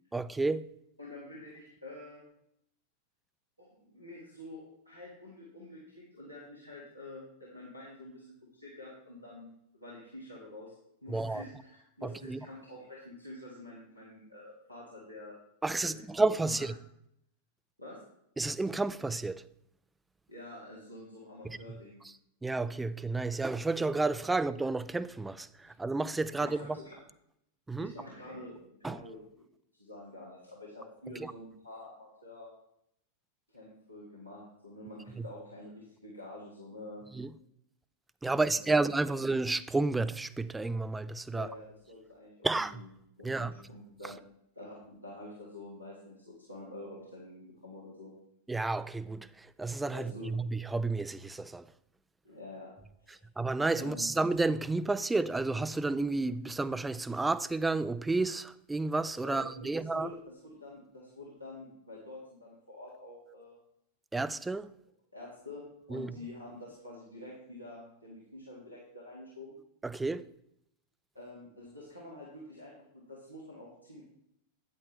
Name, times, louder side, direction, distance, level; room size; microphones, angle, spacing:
voice 1, 0.1-0.7 11.1-11.4 12.0-12.4 15.6-16.7 18.4-19.4 21.5-21.6 22.4-26.8 27.7-27.9 28.8-29.0 31.2-31.3 35.2-35.3 37.1-37.3 38.2-41.5 42.4-42.8 43.2-43.5 48.5-51.7 53.4-60.1 64.1-64.7 65.9-66.1 69.8-70.2, right 3 dB, 10° right, 0.3 m, -31 dB
voice 2, 1.0-2.2 3.6-8.3 8.5-10.7 11.0-15.4 15.8-16.0 16.5-16.7 17.8-18.0 20.3-22.1 26.4-27.0 27.8-28.5 28.8-29.5 29.7-32.5 33.5-37.1 38.3-38.8 41.3-42.9 43.2-44.2 44.6-48.1 49.9-50.3 52.2-52.7 53.0-53.2 53.8-54.1 59.2-63.6 65.1-69.6 71.1-74.0, left 1 dB, 90° left, 1.9 m, -47 dB
9.3 x 8.7 x 3.3 m
figure-of-eight pair, 90°, 0 cm